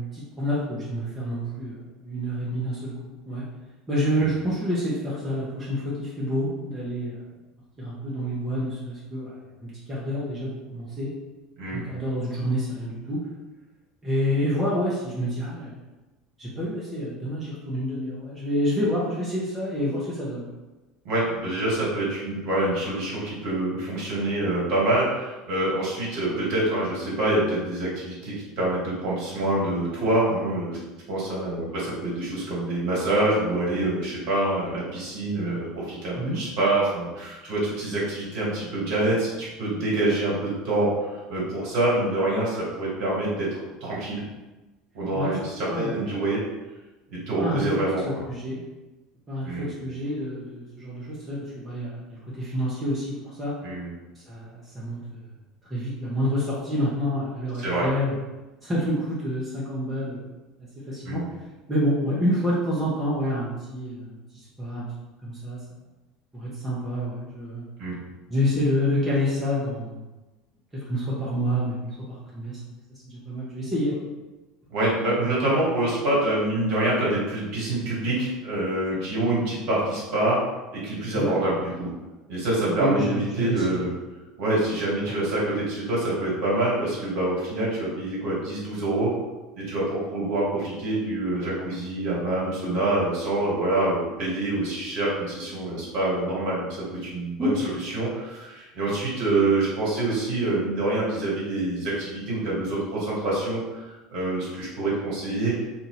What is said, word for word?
Une petite promenade, pas besoin de faire non plus, heu, une heure et demie d'un seul coup. Ouais. Bah, je je pense que je vais essayer de faire ça la prochaine fois qu'il fait beau, d'aller, heu, partir un peu dans les bois, ne serait-ce que, allez, un petit quart d'heure déjà pour commencer. Un Mmh. quart d'heure dans une journée, c'est rien du tout et et voir, ouais, si je me dis: «Ah ouais, j'ai pas eu assez, heu, demain j'y retourne une demi heure». Ouais, je vais je vais voir, je vais essayer de ça et voir ce que ça donne. Ouais, bah, déjà, ça peut être une voilà, une solution qui peut fonctionner, heu, pas mal. Heu, ensuite, heu, peut-être, hein, je sais pas, il y a peut-être des activités qui te permettent de prendre soin de toi, hein, heu, je pense à après ça peut être des choses comme des massages ou aller, heu, je sais pas, à la piscine, heu, profiter un peu Mmh. du spa, enfin, tu vois, toutes ces activités un petit peu bien-être, si tu peux te dégager un peu de temps, heu, pour ça, mine de rien, ça pourrait te permettre d'être tranquille pendant Ouais, une ouais, certaine ouais. durée et de te C'est pas un reposer réflexe vraiment, quoi. que j'ai, c'est pas un Mmh. réflexe que j'ai de de ce genre de choses. C'est vrai parce que, bah, il y a il y a le côté financier aussi pour ça. Mmh. Ça ça monte, heu, très vite. La moindre sortie maintenant à à l'heure C'est vrai. actuelle, ça nous coûte, heu, cinquante balles, heu, assez facilement. Mmh. Mais bon, ouais, une fois de temps en temps, ouais, un petit, heu, un petit spa, un petit truc comme ça, ça pourrait être sympa, ouais. Je Mmh. je vais essayer de de caler ça dans peut-être une fois par mois, même une fois par trimestre, mais ça, c'est déjà pas mal. Je vais essayer, ouais. Ouais, bah, notamment pour le spa, tu as mine de rien, tu as des plus piscines publiques, heu, qui ont une petite partie spa et qui est plus Ouais. abordable, du coup et ça, ça Ouais, ouais, permet j'ai j'ai d'éviter essayé. de ouais, si jamais tu as ça à côté de chez toi, ça peut être pas mal parce que, bah, au final, tu vas payer quoi? dix douze euros et tu vas pour pouvoir profiter du, heu, jacuzzi, hammam, sauna, heu, sans, voilà, heu, payer aussi cher qu'une session, heu, spa, heu, normale. Donc ça peut être une bonne OK. solution et ensuite, heu, je pensais aussi, heu, mine de rien, vis-à-vis des activités où tu as besoin de concentration, heu, ce que je pourrais te conseiller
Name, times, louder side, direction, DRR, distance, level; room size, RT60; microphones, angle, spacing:
voice 1, 0.0-3.4 3.9-7.2 7.8-11.1 11.7-13.2 14.0-15.7 16.4-20.5 36.2-36.4 45.1-46.0 47.4-47.7 48.0-48.6 49.3-53.5 54.3-55.2 55.7-58.2 58.6-60.3 60.9-61.2 61.7-64.9 65.2-65.6 66.3-67.6 68.3-70.0 70.7-72.6 72.9-74.0 81.1-81.5 82.8-83.9 97.4-97.7, equal, 15° right, -9 dB, 1.0 m, -28 dB
voice 2, 21.0-30.8 31.1-43.5 43.8-44.2 44.9-46.4 47.1-48.0 49.4-49.7 53.6-53.9 57.6-57.9 61.0-61.2 67.8-68.0 74.7-80.4 80.7-81.9 82.3-83.9 84.4-89.1 89.6-105.5, right 2 dB, 55° right, -6 dB, 1.2 m, -26 dB
2.6 x 2.5 x 3.2 m, 1.1 s
figure-of-eight pair, 70°, 0 cm